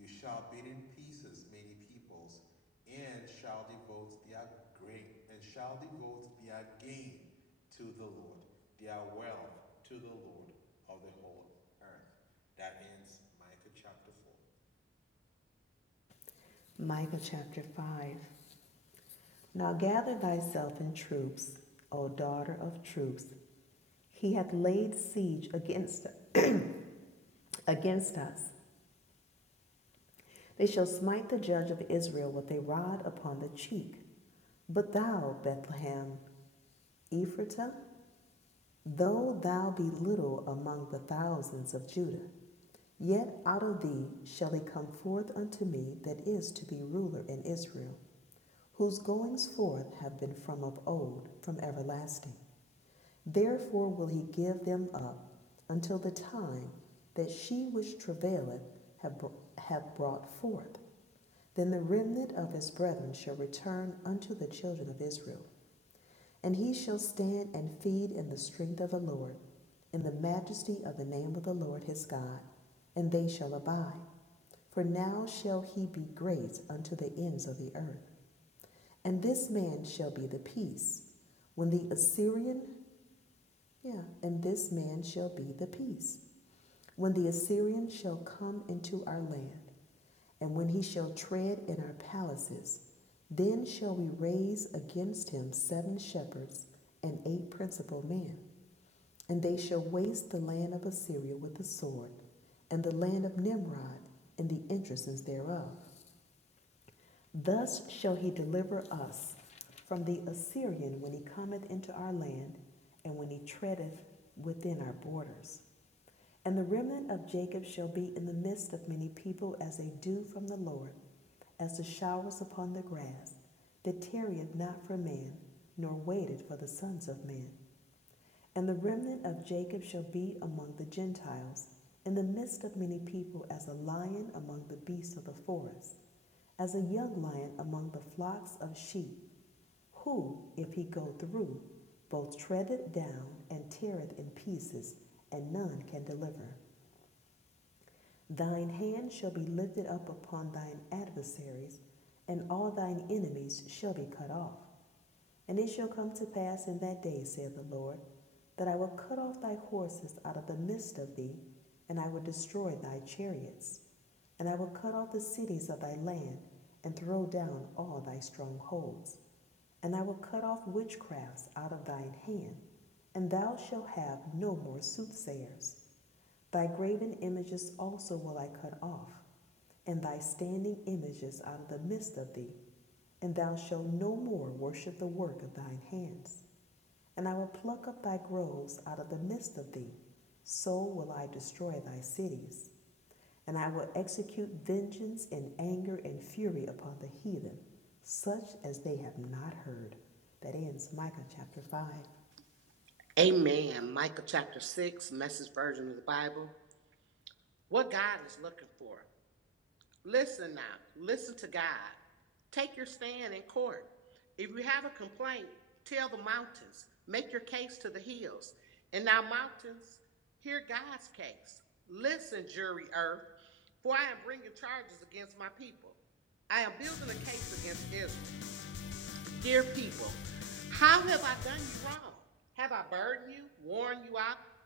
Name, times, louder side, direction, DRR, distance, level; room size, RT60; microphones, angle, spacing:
voice 1, 0.0-2.4 2.9-7.2 7.7-8.4 8.8-10.5 10.8-11.5 11.8-12.0 12.6-14.4, left 3 dB, 55° left, -1 dB, 1.9 m, -50 dB
voice 2, 16.4-18.3 19.3-21.5 21.9-23.2 24.1-26.7 27.5-28.4 30.3-34.0 34.7-36.2 37.1-37.8 38.8-42.3 43.0-48.0 48.7-52.4 53.3-55.2 55.7-56.7 57.2-58.6 59.0-59.3 59.6-60.7 61.6-65.4 66.1-69.3 69.9-72.4 73.0-74.0 74.7-78.0 78.8-80.9 81.6-82.7 83.8-86.2 87.0-89.6 90.4-92.8 93.3-96.5 97.0-98.4 99.3-102.1 102.7-104.0 104.4-105.8 107.3-112.5 113.0-113.9 114.4-115.6 116.4-120.9 121.6-123.3 123.8-125.4 125.8-127.5 128.5-131.6 132.0-135.8 136.6-139.1 139.9-141.6 142.1-144.9 145.3-146.6 148.3-151.7 152.3-154.6 155.5-158.0 158.6-161.4 161.9-163.5 164.4-166.4 166.8-169.0 169.8-172.6 173.1-175.7 176.5-179.2 179.9-182.5 183.2-186.2 187.2-190.0 190.5-192.5 193.5-197.6 198.1-199.9 200.4-202.1, left 1 dB, 40° left, 10 dB, 0.8 m, -37 dB
voice 3, 203.2-206.5 207.7-209.0 210.0-211.9 212.5-213.8 214.4-215.5 215.9-216.8 217.1-218.5 218.9-219.8 220.4-221.3 221.9-223.2 223.8-225.9 226.5-228.3 229.3-232.2 232.6-234.3, right 6 dB, 85° right, 14 dB, 0.5 m, -35 dB
sound 1, 226.8-232.0, left 7 dB, 75° left, 0.4 m, -43 dB
21.0 x 8.1 x 6.7 m, 1.3 s
head